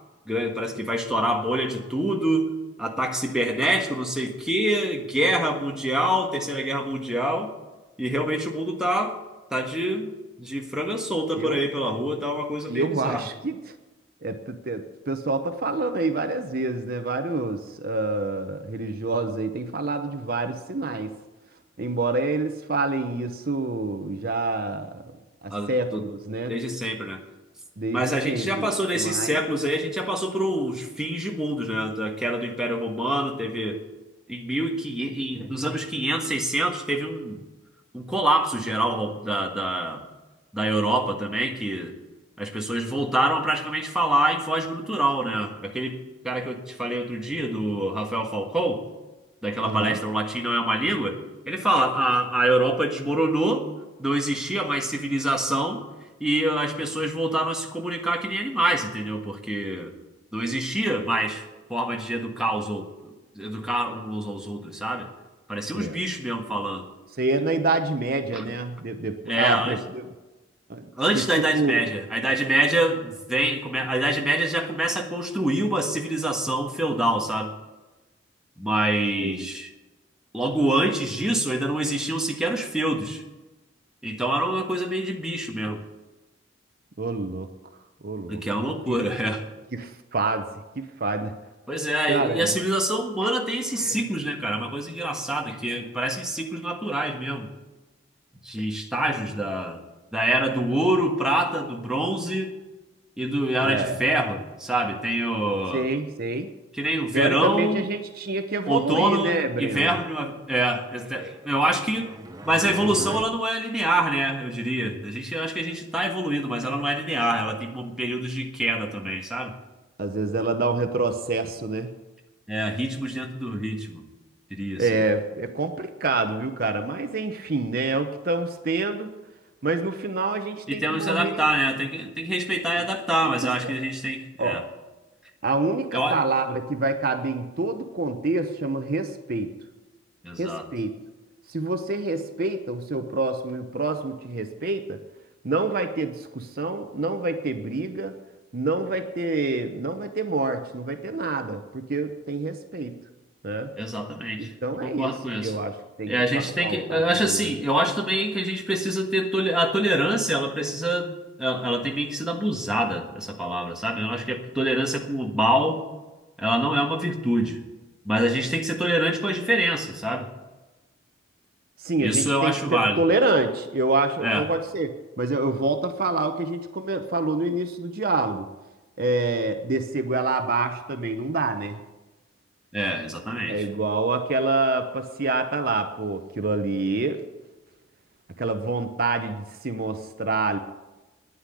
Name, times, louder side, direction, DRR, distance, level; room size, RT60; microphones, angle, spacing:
voice 1, 0.3-2.5 2.8-7.5 8.0-9.2 9.5-10.1 10.4-13.3 25.5-26.1 26.5-27.2 27.9-33.8 34.3-37.4 37.9-40.1 40.5-42.0 42.4-46.0 46.2-48.8 49.4-51.2 51.5-53.7 54.0-55.8 56.2-59.9 60.3-61.4 61.7-62.9 63.3-65.1 65.5-66.9 68.3-68.4 69.3-69.8 71.0-77.5 78.6-79.7 80.3-83.2 84.0-85.8 88.3-89.4 91.7-97.5 98.4-99.8 100.1-102.5 103.2-105.9 106.7-107.8 108.7-112.1 112.4-119.5 122.5-124.0 124.5-124.8 130.7-134.6 135.9-136.2 140.2-140.7 153.8-154.5 154.8-155.5 156.1-161.1 161.4-165.8 166.4-167.6 168.0-170.3 172.0-173.0 174.2-174.5 182.7-183.6, right 1 dB, 5° right, 1 dB, 1.5 m, -25 dB
voice 2, 12.7-13.7 14.2-21.1 21.8-25.0 25.4-26.5 27.8-29.4 49.6-50.0 65.7-66.0 67.2-70.0 70.7-70.9 71.1-71.8 79.2-79.5 87.0-87.5 88.0-88.4 88.9-89.0 89.7-90.5 90.8-91.3 92.1-92.5 103.6-104.0 105.7-106.5 107.1-109.9 120.0-121.9 124.8-129.1 129.6-131.4 133.2-133.3 133.6-133.7 134.4-134.6 135.4-139.5 140.4-140.9 141.5-145.0 145.4-148.1 148.5-152.9 153.4-153.7 154.4-155.1 155.4-157.6 171.8-178.4 179.0-181.8 183.5-187.2 188.4-190.6, right 3 dB, 50° right, 8 dB, 0.8 m, -27 dB
sound 1, 111.3-113.2, right 1 dB, 20° right, 0.7 m, -36 dB
10.0 x 9.6 x 9.9 m, 1.1 s
head